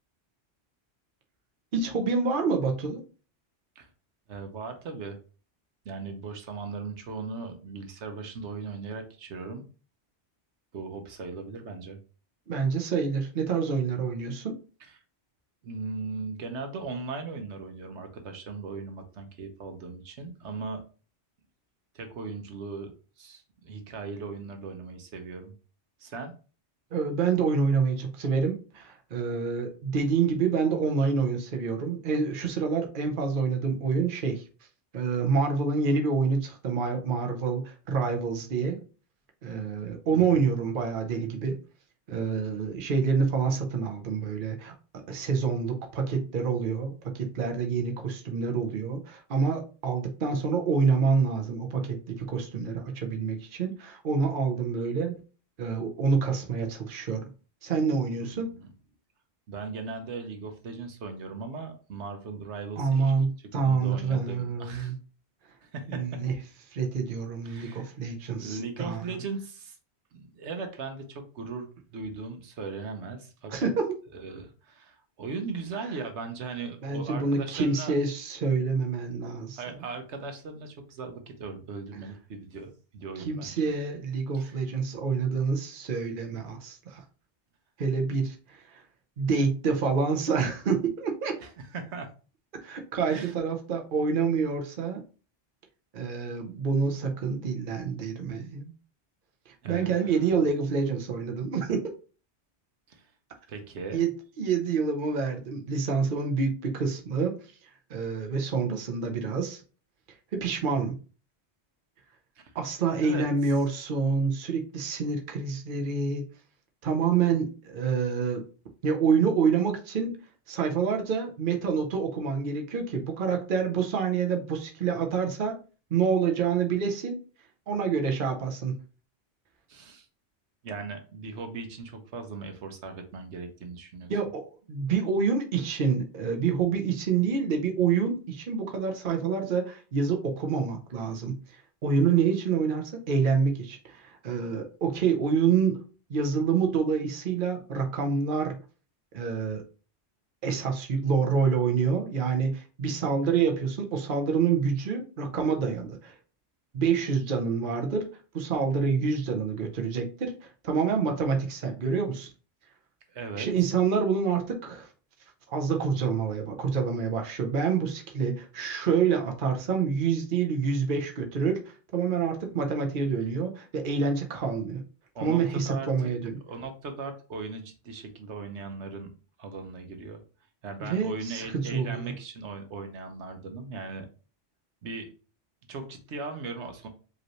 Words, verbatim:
Hiç hobin var mı Batu? Ee, var tabii. Yani boş zamanlarımın çoğunu bilgisayar başında oyun oynayarak geçiriyorum. Bu hobi sayılabilir bence. Bence sayılır. Ne tarz oyunlar oynuyorsun? Hmm, genelde online oyunlar oynuyorum arkadaşlarımla oynamaktan keyif aldığım için. Ama tek oyunculuğu s- hikayeli oyunları da oynamayı seviyorum. Sen? Ee, Ben de oyun oynamayı çok severim. Ee, Dediğin gibi ben de online oyun seviyorum. E, şu sıralar en fazla oynadığım oyun şey, e, Marvel'ın yeni bir oyunu çıktı. Ma- Marvel Rivals diye. Ee, Onu oynuyorum bayağı deli gibi. Ee, şeylerini falan satın aldım böyle. Sezonluk paketler oluyor. Paketlerde yeni kostümler oluyor. Ama aldıktan sonra oynaman lazım o paketteki kostümleri açabilmek için. Onu aldım böyle. Ee, onu kasmaya çalışıyorum. Sen ne oynuyorsun? Ben genelde League of Legends oynuyorum ama Marvel Rivals'ı hiç Aman ilk çıktığında oynadım. tanrım. Nefret ediyorum League of League of Legends'tan. Legends, evet, ben de çok gurur duyduğum söylenemez. Fakat e, oyun güzel ya, bence hani o Bence bunu arkadaşlarına kimseye söylememen a- lazım. arkadaşlarına çok güzel vakit öl- öldürmelik bir video video oyunu bence. Kimseye League of Legends oynadığını söyleme asla. Hele bir date'te falansa karşı tarafta oynamıyorsa e, bunu sakın dillendirme. Ben kendim yedi Ee, yıl League of Legends oynadım. peki, yedi yılımı verdim. Lisansımın büyük bir kısmı e, ve sonrasında biraz. Ve pişmanım. Asla evet, eğlenmiyorsun. Sürekli sinir krizleri. Tamamen e, ya oyunu oynamak için sayfalarca meta notu okuman gerekiyor ki bu karakter bu saniyede bu skill'i atarsa ne olacağını bilesin. Ona göre şey yapasın. yani bir hobi için çok fazla mı efor sarf etmen gerektiğini Ya düşünüyorsun? o- bir oyun için, e, bir hobi için değil de bir oyun için bu kadar sayfalarca yazı okumamak lazım. Oyunu ne için oynarsın? Eğlenmek için. E, Okey, oyunun yazılımı dolayısıyla rakamlar e, esas lo- rol oynuyor. Yani bir saldırı yapıyorsun, o saldırının gücü rakama dayalı. beş yüz canın vardır, bu saldırı yüz canını götürecektir. Tamamen matematiksel, görüyor musun? İşte Evet. insanlar bunun artık fazla kurcalamaya, kurcalamaya başlıyor. Ben bu skill'i şöyle atarsam yüz değil yüz beş götürür. Tamamen artık matematiğe dönüyor ve eğlence kalmıyor. O Tamamen noktada artık hesaplamaya dönüyor. o noktada artık oyunu ciddi şekilde oynayanların alanına giriyor. Yani ben Ve oyunu eğ- sıkıcı oluyor. eğlenmek için oy- oynayanlardanım. Yani bir çok ciddiye almıyorum aslında.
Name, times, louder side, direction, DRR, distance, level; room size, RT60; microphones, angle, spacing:
voice 1, 1.7-3.0 12.5-14.6 26.9-34.4 34.9-38.8 39.4-41.6 42.1-44.7 45.1-55.1 55.6-57.2 57.6-58.5 62.8-65.0 65.9-66.3 66.7-69.2 73.5-73.9 76.8-79.8 83.2-87.0 87.8-88.8 89.2-91.3 92.6-95.0 95.9-98.7 99.5-101.9 103.9-104.1 104.4-107.3 107.9-109.6 110.3-111.0 112.5-116.3 116.8-118.4 118.8-120.1 120.5-125.6 125.9-127.2 127.7-128.7 134.1-145.8 146.1-148.6 149.1-149.6 150.4-156.1 156.7-158.1 158.3-162.3 163.4-164.9 165.5-171.6 171.9-174.8 175.2-176.4 180.8-182.1, right 5 dB, 55° right, 3 dB, 0.9 m, -27 dB
voice 2, 4.3-5.2 5.8-9.6 10.7-12.0 14.8-15.0 15.6-20.8 21.9-25.5 26.0-26.3 40.1-40.4 58.2-58.7 59.5-63.1 63.6-64.9 65.6-66.2 67.4-68.0 68.3-69.8 70.1-73.7 74.1-78.0 79.6-83.5 84.3-84.5 91.4-92.1 93.1-93.3 99.6-100.4 102.9-103.1 103.5-104.0 112.4-112.5 113.0-113.2 129.7-130.1 130.6-134.1 163.1-163.5 175.1-175.9 176.4-179.1 179.4-180.2 180.6-184.1 184.8-185.1 185.7-186.9, right 4 dB, 85° right, 6 dB, 1.2 m, -38 dB
5.1 x 3.1 x 3.1 m, 0.36 s
omnidirectional pair, 1.1 m